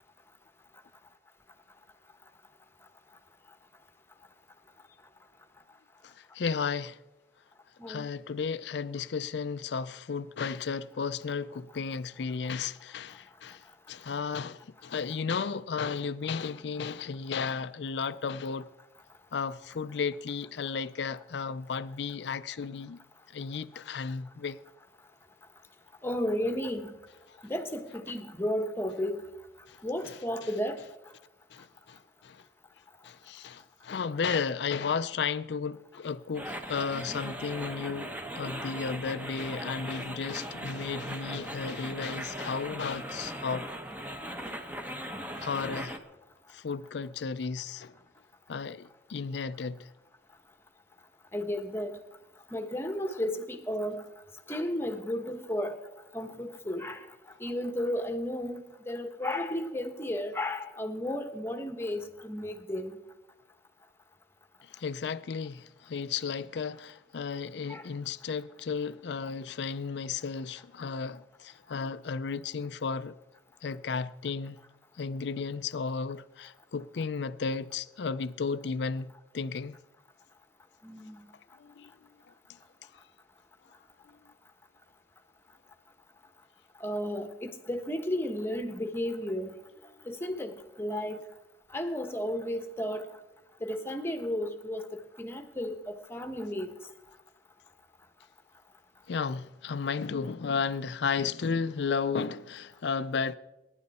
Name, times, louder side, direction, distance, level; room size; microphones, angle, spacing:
voice 1, 6.0-7.0 7.9-18.7 19.3-23.0 23.3-24.6 29.7-29.8 30.0-30.5 31.5-32.4 33.0-38.1 38.4-43.7 45.4-46.0 46.5-47.9 48.5-49.9 64.6-73.2 73.6-74.6 75.0-79.8 81.6-81.9 99.1-103.4, left 5 dB, 70° left, 0.4 m, -34 dB
voice 2, 26.0-26.9 27.4-29.2 29.8-30.8 51.3-52.0 52.5-54.0 54.5-55.8 56.1-57.1 57.4-62.9 67.7-67.8 80.8-81.2 86.8-89.5 90.1-91.2 91.7-93.1 93.6-96.7, left 1 dB, 15° left, 1.1 m, -33 dB
sound 1, 36.3-46.0, right 1 dB, 10° right, 1.0 m, -39 dB
22.0 x 10.5 x 4.2 m
head